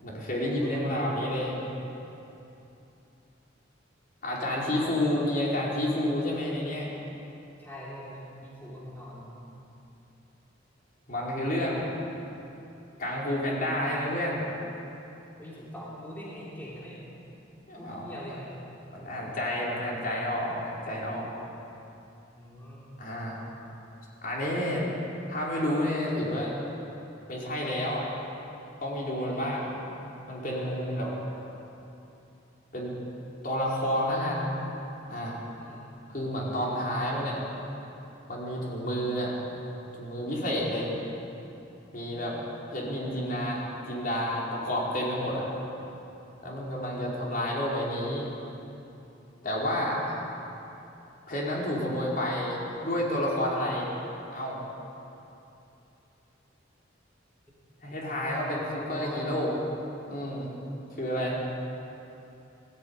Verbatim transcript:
มันเคยได้ยินเรื่องราวนี้เลยอาจารย์ทีฟูมีอาจารย์ทีฟูใช่ไหมในนี้ใช่ทีฟูแน่นอนมันคือเรื่องกังฟูแพนด้าเรื่องไม่ถูกต้องรู้ได้ไงเก่งเลยเยี่ยมเลยมันอ่านใจมันอ่านใจออกใจออกอ่าอันนี้ถ้าไม่รู้เนี่ยถือว่าไม่ใช่แล้วต้องมีดูมันบ้างมันเป็นแบบเป็นตัวละครนะฮะอ่าคือเหมือนตอนท้ายมันเนี่ยมันมีถุงมืออ่ะถุงมือพิเศษเลยมีแบบเพชรนินจินดาจินดาประกอบเต็มไปหมดแล้วมันกำลังจะทำลายโลกใบนี้แต่ว่าเพชรนั้นถูกขโมยไปด้วยตัวละครอะไรเอาให้ทายว่าเป็นซูเปอร์ฮีโร่อืมคืออะไร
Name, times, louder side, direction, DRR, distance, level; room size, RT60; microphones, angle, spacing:
voice 1, 0.0-1.5 4.2-6.9 11.1-12.1 13.0-14.5 17.7-18.1 18.9-21.3 23.0-23.4 24.2-24.8 25.3-26.5 27.3-28.1 28.8-29.7 30.3-31.1 32.7-32.9 33.4-34.6 35.1-35.4 36.1-37.4 38.3-39.4 39.9-40.9 41.9-42.3 42.7-45.5 46.4-48.3 49.4-50.0 51.3-53.9 54.3-54.7 57.8-59.5 60.1-60.5 61.0-61.4, left 1 dB, 45° left, -4 dB, 4.6 m, -30 dB
voice 2, 0.5-1.4 4.7-5.4 7.6-9.3 15.4-17.0 17.8-18.6 22.4-22.9 29.1-29.8 30.5-31.4 35.6-35.8 42.1-42.4 46.8-47.1 49.9-50.1 57.9-59.4, equal, 10° left, -7 dB, 3.5 m, -43 dB
19.5 x 14.5 x 9.6 m, 2.9 s
head